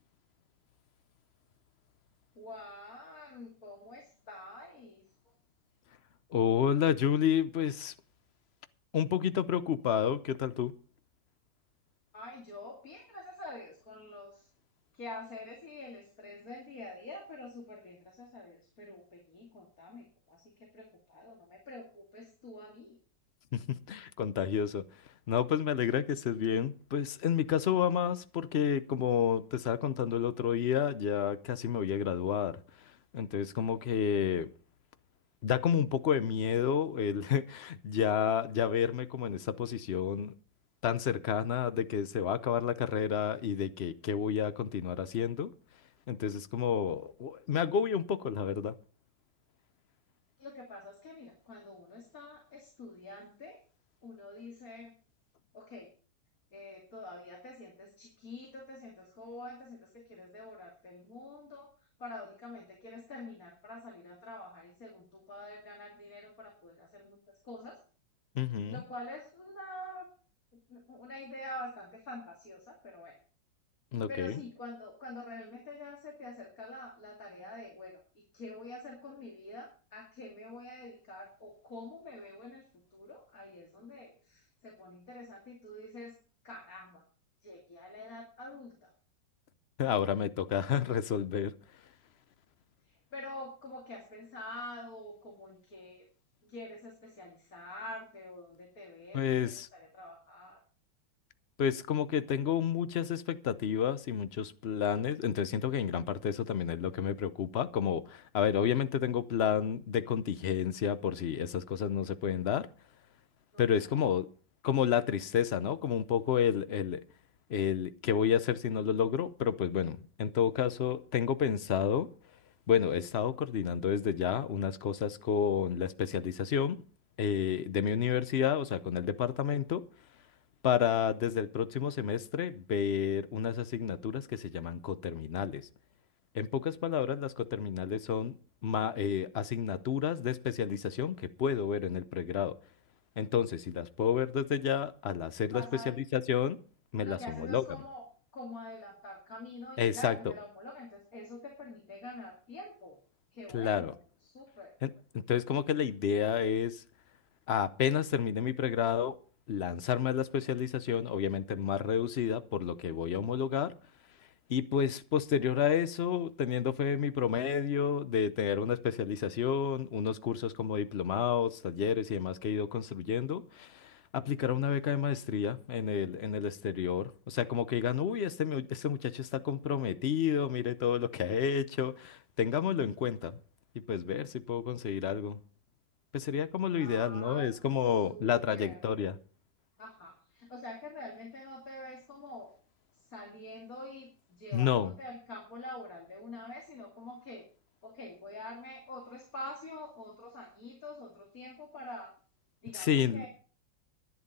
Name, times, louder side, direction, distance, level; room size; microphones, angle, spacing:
voice 1, 2.3-5.0 12.1-14.5 14.9-23.0 50.4-53.6 54.0-54.9 55.5-55.9 56.5-61.7 62.0-67.2 67.4-67.8 68.7-70.1 70.7-73.1 74.1-82.6 82.9-86.2 86.4-87.0 87.4-88.9 92.9-96.1 96.4-100.6 113.5-114.0 145.5-145.9 147.0-148.0 148.3-153.0 153.3-154.7 186.8-187.5 187.9-188.8 189.8-192.5 193.1-197.4 197.8-202.1 202.6-203.3, left 2 dB, 50° left, 3.0 m, -46 dB
voice 2, 6.3-7.9 8.9-10.7 23.5-24.8 25.3-32.6 33.1-34.5 35.4-40.3 40.8-45.5 46.1-48.7 68.3-68.8 73.9-74.4 89.8-91.5 99.1-99.7 101.6-112.7 113.6-114.3 114.6-117.0 117.5-122.1 122.7-126.8 127.2-129.8 130.6-135.6 136.3-138.3 138.6-142.5 143.2-146.6 146.9-147.6 149.8-150.2 153.5-153.9 154.8-156.8 157.5-159.1 159.5-163.7 164.5-183.4 183.7-185.4 186.1-189.2 194.5-194.9 202.7-203.3, left 8 dB, 75° left, 0.6 m, -30 dB
11.0 x 10.5 x 5.4 m
omnidirectional pair, 2.0 m